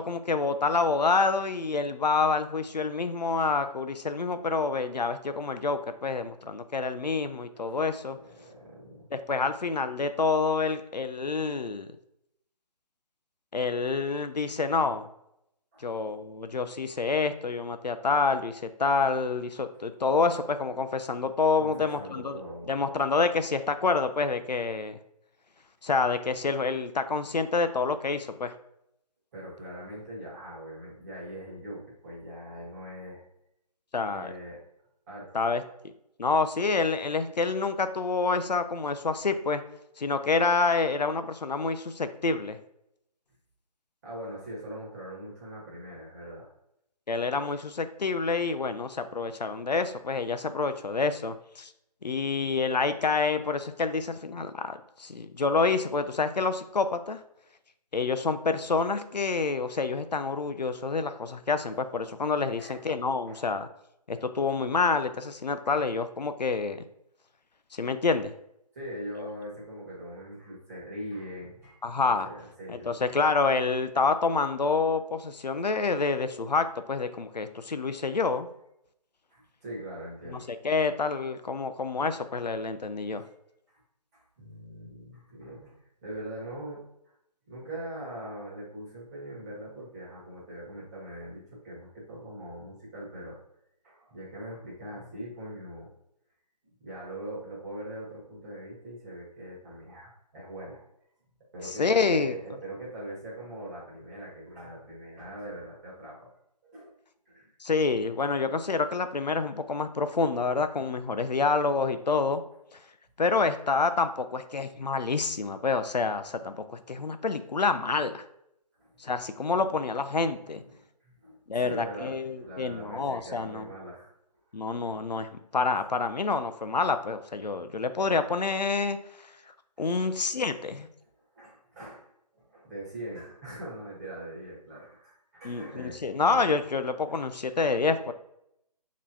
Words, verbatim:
como que vota al abogado y él va al juicio él mismo a cubrirse él mismo, pero ya vestido como el Joker, pues demostrando que era el mismo y todo eso. Después al final de todo él, él, él dice, no, yo, yo sí hice esto, yo maté a tal, yo hice tal, hizo todo eso, pues como confesando todo, demostrando, demostrando de que sí está de acuerdo, pues de que, o sea, de que sí él, él está consciente de todo lo que hizo, pues. Pero claramente ya, obviamente, ya ahí es el Joker, pues ya no es... O sea, eh, está vestido. No, sí, él, él es que él nunca tuvo esa, como eso así, pues, sino que era, era una persona muy susceptible. Ah, bueno, sí, eso lo mostraron mucho en la primera, es verdad. Él era muy susceptible y bueno, se aprovecharon de eso, pues ella se aprovechó de eso. Y él ahí cae, por eso es que él dice al final, ah, sí, yo lo hice, porque tú sabes que los psicópatas, ellos son personas que, o sea, ellos están orgullosos de las cosas que hacen, pues por eso cuando les dicen que no, o sea, esto estuvo muy mal, este asesinato tal, ellos como que, ¿sí me entiendes? Sí, ellos a veces como que se ríen. Ajá, se, se... entonces claro, él estaba tomando posesión de, de, de sus actos, pues de como que esto sí lo hice yo. Sí, claro, entiendo. No sé qué, tal, como, como eso, pues le, le entendí yo. De verdad no, nunca le puse empeño en verdad porque, ajá, como te había comentado, me habían dicho que es más que todo como musical, pero ya que me explicas así, coño, ya lo, lo puedo ver de otro punto de vista y se ve que también es bueno. Espero sí. Que, espero que tal vez sea como la primera, que la primera de verdad te atrapa. Sí, bueno, yo considero que la primera es un poco más profunda, ¿verdad? Con mejores diálogos y todo. Pero esta tampoco es que es malísima, pues, o sea, o sea, tampoco es que es una película mala. O sea, así como lo ponía la gente. De verdad sí, que, la, que la no, o sea, no. No, no, no es, para, para mí no, no fue mala, pues, o sea, yo, yo le podría poner un siete. De cien, no mentira, de diez, claro. Un, un, no, yo, yo le puedo poner un siete de diez, pues.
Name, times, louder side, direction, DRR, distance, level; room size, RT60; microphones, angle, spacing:
voice 1, 0.0-8.2 9.1-11.9 13.5-15.1 15.8-22.4 22.7-25.0 25.8-28.5 33.9-34.3 35.3-35.6 36.2-39.6 40.0-42.6 47.1-51.7 52.0-57.2 57.9-63.7 64.1-66.8 67.7-68.3 71.8-72.3 72.7-78.5 80.3-83.2 101.8-102.3 107.6-112.4 112.7-112.8 113.2-118.2 119.0-120.6 121.5-123.7 124.5-129.3 129.8-130.9 135.4-138.1, left 4 dB, 85° left, 10 dB, 0.5 m, -27 dB
voice 2, 8.2-9.1 15.7-15.9 21.6-23.0 29.3-33.2 34.1-34.6 35.1-35.7 44.0-46.5 62.6-62.8 63.3-63.5 64.4-64.5 68.7-73.1 79.3-80.5 82.6-82.7 83.2-83.3 83.7-83.8 84.1-86.8 87.5-93.4 93.8-95.9 96.8-100.8 101.5-106.9 107.3-107.5 118.8-119.1 120.4-124.1 124.5-124.7 125.7-125.8 127.7-127.8 129.8-130.5 131.0-131.1 131.3-132.1 132.3-136.5 137.0-137.1 137.5-137.6, right 1 dB, 25° right, -5 dB, 1.5 m, -42 dB
6.1 x 3.0 x 2.7 m, 0.78 s
figure-of-eight pair, 150°, 21 cm